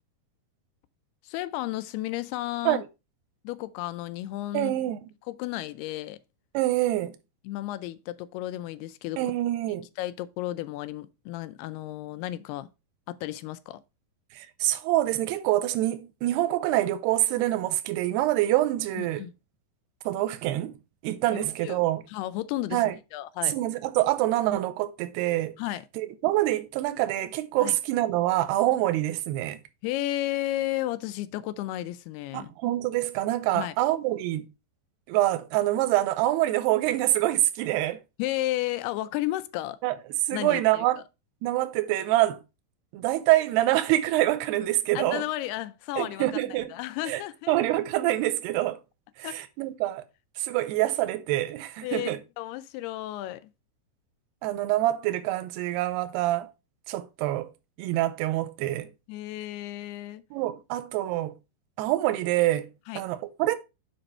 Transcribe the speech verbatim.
そういえば、あの、すみれさん、はい。どこかあの、日本ええ国内で、ええ今まで行ったところでもいいですけど、これから行きええたいところでもあり、な、あの、何かあったりしますか？そうですね。結構私に、日本国内旅行するのも好きで、今まで40うんうん。都道府県行ったんですけど、はほとんどですね、はい。じゃあ。はい。そうなんです。あと、あとなな残ってて、はい。で、今まで行った中で結構はい。好きなのは青森ですね。へえ、私行ったことないですあ、ね。本当ですか。なんか、はい。青森は、あの、まずあの、青森の方言がすごい好きで、へえ、あ、わかりますか？あすご何言いなま、ってるか。なまってて、まあ、大体なな割くらいわかるんですけあ、ななど、割、あ、さん割わかんないんだ。あまりわかんないんですけど、なんか、すごい癒されて、へえ、面白い。あの、なまってる感じがまた、ちょっといいなって思って、へえ、そうあと、青森で、はい。あの、おこれ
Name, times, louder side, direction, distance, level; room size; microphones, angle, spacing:
voice 1, 1.2-2.8 3.4-4.8 5.3-6.2 7.4-9.3 10.0-12.7 13.1-13.8 19.0-19.3 21.3-21.8 22.1-23.6 25.6-25.9 27.6-27.7 29.8-32.5 33.5-33.8 38.2-39.8 40.3-40.9 45.0-47.6 49.2-49.4 51.8-53.5 59.1-60.2 62.9-63.0, left 15 dB, 85° left, 2.5 m, -33 dB
voice 2, 4.5-5.0 6.5-7.2 9.2-9.9 14.3-19.2 20.1-20.7 21.0-22.0 22.7-22.9 23.5-25.6 26.0-29.6 32.3-34.5 35.1-38.0 39.8-40.0 40.3-41.0 41.4-42.4 42.9-45.2 46.0-46.7 47.1-47.2 47.5-48.8 49.2-50.0 50.4-52.2 54.4-56.5 56.9-57.5 57.8-58.9 60.3-61.4 61.8-62.7 63.0-63.6, right 15 dB, 90° right, 2.7 m, -26 dB
7.0 x 5.2 x 4.3 m
omnidirectional pair, 4.6 m